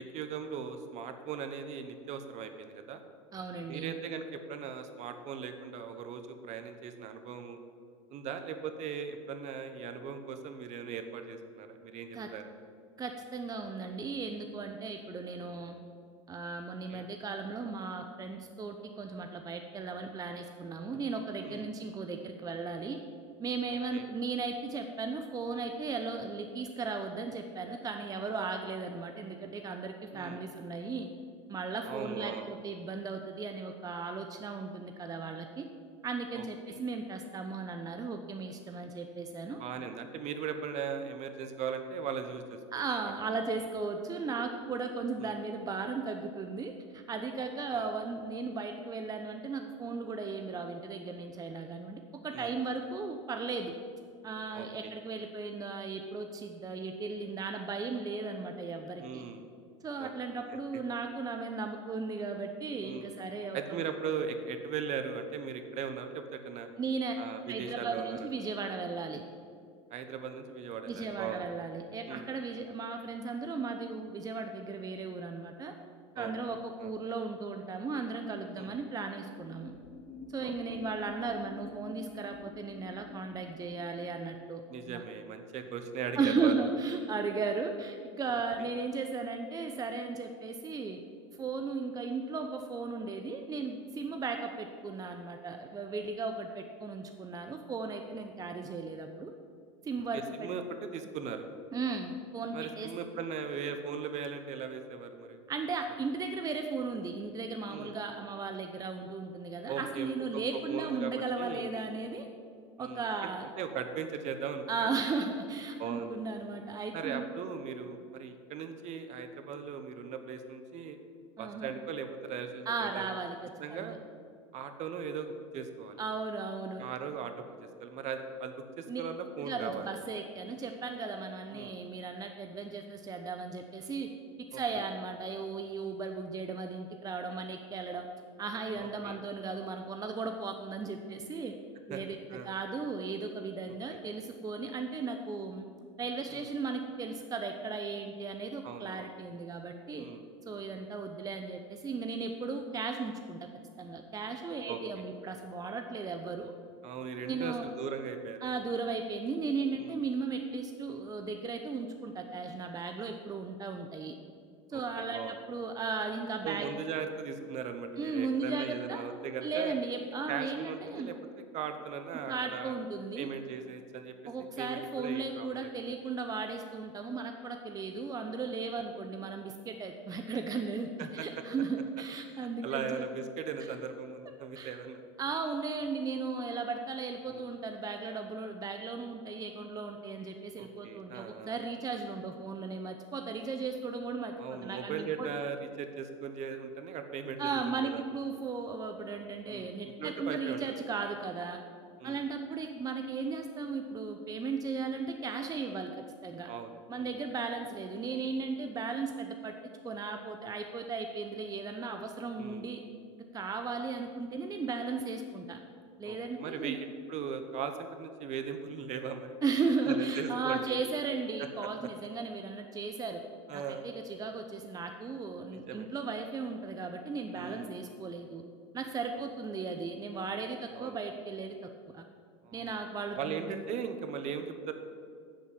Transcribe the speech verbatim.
Tech యుగంలో smart phone అనేది నిత్యావసరం అయిపోయింది కదా! అవునండి. మీరైతే గనుక ఎప్పుడన్నా స్మార్ట్ ఫోన్ లేకుండా ఒక రోజు ప్రయాణం చేసిన అనుభవం ఉందా? లేకపోతే ఎప్పుడన్నా ఈ అనుభవం కోసం మీరేమైనా ఏర్పాటు చేసుకున్నారా? మీరేం ఖచ్ చెప్తారు? ఖచ్చితంగా ఉందండి. ఎందుకు అంటే ఇప్పుడు నేను ఆహ్, మొన్న ఈ ఓకే. మధ్య కాలంలో మా ఫ్రెండ్స్ తోటి కొంచెం అట్లా బయటికెళ్దామని ప్లానేసుకున్నాము. నేనొక దగ్గర హ్మ్. నుంచి ఇంకో దగ్గరికి వెళ్ళాలి. మేమేమన్ ఓకే. నేనైతే చెప్పాను ఫోనయితే ఎలో లి తీసుకురావద్దని చెప్పాను. కానీ ఎవరు ఆగలేదనమాట. ఎందుకంటే ఇక అందరికీ హ్మ్. ఫ్యామిలీస్ ఉన్నాయి. మళ్ళా ఫోన్ అవును. అవును. లేకపోతే ఇబ్బందవుతది అనే ఒక ఆలోచన ఉంటుంది కదా వాళ్ళకి. అందుకని ఓకే. చెప్పేసి మేము తెస్తాము అనన్నారు. ఓకే. మీ ఇష్టం అని చెప్పేసాను. బానే ఉంది. అంటే మీరు గూడా ఎప్పుడైనా ఎమర్జెన్సీ కావాలంటే వాళ్ళని చూసి ఆ! చేసుకోవచ్చన్నమాట. అలా చేసుకోవచ్చు. నాకు కూడా కొంచెం హ్మ్. దాని మీద భారం తగ్గుతుంది. అది కాక అవును. వన్ నేను బయటకి వెళ్ళాను అంటే నాకు ఫోన్‌లు గూడా ఏమి రావు. ఇంటి దగ్గర నుంచయినా గానివ్వండి. ఒక హ్మ్. టైం వరకు పర్లేదు. ఆహ్, ఓకే. ఎక్కడికి వెళ్ళిపోయిందా? ఎప్పుడొచ్చిద్దా? ఎటెళ్ళిందా? అన్న భయం లేదనమాట ఎవ్వరికీ. హ్మ్. So, okay. అట్లాంటప్పుడు నాకు నా మీద నమ్మకం ఉంది గాబట్టి హ్మ్. ఇంక సరే అయితే ఒక మీరప్పుడు ఎ ఎటు వెళ్లారు? అంటే మీరిక్కడే ఉన్నారా? లేకపోతే ఎటన్నా నేను ఆహ్, విదేశాల్లో హైదరాబాద్ నుంచి ఉన్నారా? విజయవాడ వెళ్ళాలి. హైదరాబాద్ నుంచి విజయవాడ ఎళ్లారు. విజయవాడ బావుంది. వెళ్ళాలి. ఎ హ్మ్. అక్కడ విజయ మా ఫ్రెండ్స్ అందరూ మాది విజయవాడ దగ్గర వేరే ఊరనమాట. సో, అందరం ఓకే. ఒక్కొక్క ఆ! ఊర్లో ఉంటూ ఉంటాము. అందరం హ్మ్. కలుద్దామని ప్లానేసుకున్నాము. సో, ఇంక ఓకే. నేను వాళ్ళన్నారు, "మరి నువ్వు ఫోను తీసుకురాకపోతే నిన్నెలా కాంటాక్ట్ జేయాలి" అన్నట్టు. మ నిజమే. మంచిగా క్వెషనే అడిగారు వాళ్ళు. అడిగారు. ఇక ఓకే. నేనేం చేశానంటే, సరే అని చెప్పేసి ఫోను ఇంకా ఇంట్లో ఒక ఫోనుండేది. నేను సిమ్ బ్యాకప్ పెట్టుకున్నా అనమాట. వ విడిగా ఒకటి పెట్టుకొనుంచుకున్నాను. ఫోనయితే నేను క్యారీ చేయలేదప్పుడు. SIM okay. వరకు సిమ్ పెట్ ఒకటే తీసుకున్నారు. హ్మ్. ఫోన్ మరి సిమ్ పెట్టేసి ఎప్పుడన్నా వేరే ఫోన్‌లో వేయాలంటే ఎలా వేసేవారు మరి? అంటే అక్ ఇంటి దగ్గర వేరే ఫోనుంది. ఇంటి దగ్గర హ్మ్. మామూలుగా అమ్మ వాళ్ళ దగ్గర ఉంటూ ఉంటుంది గదా! ఓకే. అసలు నేను ఇంకొక లేకుండా ఫోన్ ఉంది కాబట్టి ఉండగలవా లేదా అనేది ఒక హ్మ్. అంటే అంటే ఒక అడ్వెంచర్ చేద్దాం ఆ! అనుకున్నారు. బావుంది. అనుకున్నా అనమాట. అయితే సరే అప్పుడు మీరు మరి ఇక్కడి నుంచి హైదరాబాద్‌లో మీరున్న ప్లేస్ నుంచి బస్ ఆహా! స్టాండ్‌కో లేకపోతే రైల్వే ఆ! స్టేషన్‌కో వెళ్ళాలంటే రావాలి ఖచ్చితంగా ఖచ్చితంగా. ఆటోనో ఏదో ఒక బుక్ చేసుకోవాలి. అవును. అవును. కారో, ఆటో బుక్ చేసుకోవాలి. మరి అది అది బుక్ చేసుకోవాలన్నా నేను ఫోన్ ఆ రోజు కావాలి. బస్సే ఎక్కాను. చెప్పాను కదా! మనం అన్నీ హ్మ్. మీరన్నట్టు అడ్వెంచర్స్ చేద్దామని చెప్పేసి ఫిక్స్ అయ్యా ఓకే. అనమాట. ఓ ఈ ఊబర్ బుక్ జేయడం, అది ఇంటికి రావడం, మన ఎక్కెళ్ళడం. ఆహా! ఇదంతా ఓకే. మనతోని గాదు. మనకున్నది కూడా పోతుందని చెప్పేసి, లేదు ఇట్లా ఆ! కాదు. ఏదో ఒక విధంగా ఓకే. తెలుసుకొని అంటే నాకు రైల్వే హ్మ్. స్టేషన్ మనకి తెలుసు కదా! ఎక్కడ ఏంటి అనేది ఒక అవునవును. క్లారిటీ ఉంది గాబట్టి, హ్మ్. సో, ఇదంతా వద్దులే అని జెప్పేసి ఇంక నేనెప్పుడు క్యాష్ ఉంచుకుంటా ఖచ్చితంగా. Cash, okay. ఏటీఎం ఇప్పుడసలు వాడట్లేదు ఎవ్వరు. అవును. ఈ రెండు నేను అసలు దూరంగా అయిపోయారు. ఆ! దూరమైపోయింది. నేనేంటంటే హ్మ్. మినిమమ్ అట్‌లీస్టు ఆహ్, దగ్గరైతే ఉంచుకుంటా క్యాష్. నా బ్యాగ్‌లో ఎప్పుడూ ఉంటా ఉంటాయి. So, okay. బావుంది. అలాంటప్పుడు ఆహ్, ఇంకా సో, బ్యాగ్ ముందు జాగ్రత్త తీసుకున్నారన్నమాట మీరు. హ్మ్. ముందు ఎక్కడన్నా జాగ్రత్త ఏదన్నా అవుతే గనక లేదండి. ఎప్ ఆ! క్యాష్ అన్నా ఏంటంటే ఉంటుంది. లేకపోతే కార్డ్‌తోనన్నా అక్కడ కార్డ్‌తో ఉంటుంది. పేమెంట్ చేసేయొచ్చు అని చెప్పేసి ఒక్కొక్కసారి పేమెంట్‌కి కూడా ఏం ఫోన్‌లేవి కూడా ప్రాబ్లమ్ లేకుండా. తెలియకుండా వాడేస్తూ ఉంటాము. మనకు కూడా తెలీదు. అందులో లేవనుకోండి మనం బిస్కెట్ అయితాం ఎక్కడికన్నా ఎళ్తే. అలా అందుకని ఏమైనా చెప్పి బిస్కెట్ అయిన సందర్భం ఉందా మీరేమన్నా? ఆ! ఉన్నాయండి. నేను ఎలా పడితే అలా ఎళ్ళిపోతూ హ్మ్. ఉంటాను. బ్యాగ్‌లో డబ్బులు బ్యాగ్‌లోనూ ఉంటాయి, అకౌంట్‌లో ఉంటాయి అని చెప్పేసి ఓకే. ఎళ్ళిపోతూ ఉంటా. ఆ! ఆ! ఒక్కొక్కసారి రీచార్జ్‌లుండవు ఫోన్‌లో. నేను మర్చిపోతా. రీచార్జ్ చేసుకోవడం కూడా మర్చిపోతా. అవును. నాకంత మొబైల్ డేటా ఇంపార్టెంట్ రీచార్జ్ చేసుకొని జే ఉంటేనే అక్కడ పేమెంట్ ఆ! జరుగుతుంది గదా! మనకిప్పుడు ఫో ఇప్పుడేంటంటే హ్మ్. నెట్ ఇంట్లో ఉంటే లేకుండా వైఫై రీచార్జ్ ఉండాలి. కాదు కదా! హ్మ్. అలాంటప్పుడు ఇక మనకేం చేస్తాము ఇప్పుడు పేమెంట్ చేయాలంటే క్యాషే ఇవ్వాలి ఖచ్చితంగా. అవును. మన హ్మ్. దగ్గర బ్యాలెన్స్ లేదు. నేనేంటంటే బ్యాలెన్స్ పెద్ద పట్టించుకోను. ఆ! పోతే అయిపోతే అయిపోయిందిలే ఏదన్నా అవసరం హ్మ్. ఉండి ఇంక కావాలి అనుకుంటేనే నేను బ్యాలెన్స్ యేసుకుంటా. ఓకే. లేదంటే మరి వె ఇప్పుడు కాల్ సెంటర్ నుంచి వేధింపులు లేవా మరి? బ్యాలెన్స్ ఆ! ఏసుకో అంటూ? చేశారండి. కాల్స్ నిజంగానే మీరన్నట్టు చేశారు. ఆ! నాకైతే ఇక చికాకొచ్చేసింది. నాకు నిజమే. ఇంట్లో వైఫై ఉంటది గాబట్టి నేను బ్యాలెన్స్ హ్మ్. ఏసుకోలేదు. నాకు ఓకే. సరిపోతుంది అది. నేను వాడేది తక్కువ, అవును. బయటికెళ్ళేది తక్కువ. నేను అవును. ఆహ్, వాళ్ళు చూ వాళ్ళేంటంటే ఇంక మళ్ళీ ఏం చెప్తారు?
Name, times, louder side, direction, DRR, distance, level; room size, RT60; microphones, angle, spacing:
voice 1, 0.0-3.0 3.7-7.6 8.1-12.4 16.9-17.1 21.4-21.6 23.9-24.1 30.1-30.4 31.8-32.5 36.3-36.8 39.5-43.1 45.2-45.3 47.7-47.9 52.3-52.5 54.5-54.9 59.0-59.5 60.0-60.1 60.5-60.6 62.8-63.1 63.5-66.7 67.2-68.2 69.9-71.4 72.1-72.3 76.2-76.3 76.8-76.9 78.6-78.7 80.4-80.9 84.7-86.6 88.6-88.7 100.1-101.5 102.5-105.4 107.7-108.0 109.7-110.4 110.7-111.7 112.8-113.3 113.6-114.9 115.8-116.2 116.9-121.0 121.4-123.1 123.6-124.0 124.5-126.0 126.8-129.9 131.5-131.7 134.5-134.9 138.8-139.2 141.9-142.0 142.3-142.5 143.9-144.0 146.3-146.5 148.6-149.1 150.0-150.2 154.7-155.0 156.8-158.4 159.8-160.0 164.7-165.3 166.4-169.7 170.3-172.8 173.2-175.7 181.2-181.4 182.3-185.0 187.3-187.5 190.6-191.6 194.4-198.0 199.5-200.6 202.0-202.2 206.5-207.1 212.4-212.6 216.0-219.4 219.9-220.8 221.4-221.5 223.5-223.8 225.5-225.9 227.3-227.7 229.1-229.2 230.7-231.0 232.4-232.8 233.1-234.7, right 7 dB, 50° right, 8 dB, 1.2 m, -39 dB
voice 2, 3.3-3.9 12.1-12.3 13.0-15.8 16.3-23.0 23.4-31.1 31.5-35.7 36.0-39.6 42.7-53.7 54.2-59.2 59.8-63.8 66.8-67.1 67.5-69.2 70.9-75.7 76.2-79.7 80.3-85.0 86.1-91.0 91.4-99.3 99.8-100.5 101.7-102.9 105.5-112.3 112.8-113.5 114.7-117.2 121.4-121.7 122.7-124.0 126.0-126.9 128.9-129.0 129.4-134.1 134.5-138.1 138.4-141.5 141.9-145.7 146.0-150.1 150.4-153.5 153.8-156.5 157.2-157.7 158.4-164.1 164.7-166.7 168.0-169.0 169.4-171.1 172.3-173.3 174.3-183.1 184.5-184.7 185.2-195.3 197.4-201.6 202.0-205.9 206.2-206.5 206.9-209.5 209.8-212.8 213.3-215.6 216.0-216.8 219.4-223.2 223.5-228.4 228.7-231.5 231.9-232.0 232.5-233.5, right 4 dB, 25° right, 5 dB, 0.9 m, -36 dB
sound 1, 79.4-84.4, left 5 dB, 50° left, 1.1 m, -48 dB
8.1 x 7.6 x 8.6 m, 2.2 s
hypercardioid pair, 95°, 16 cm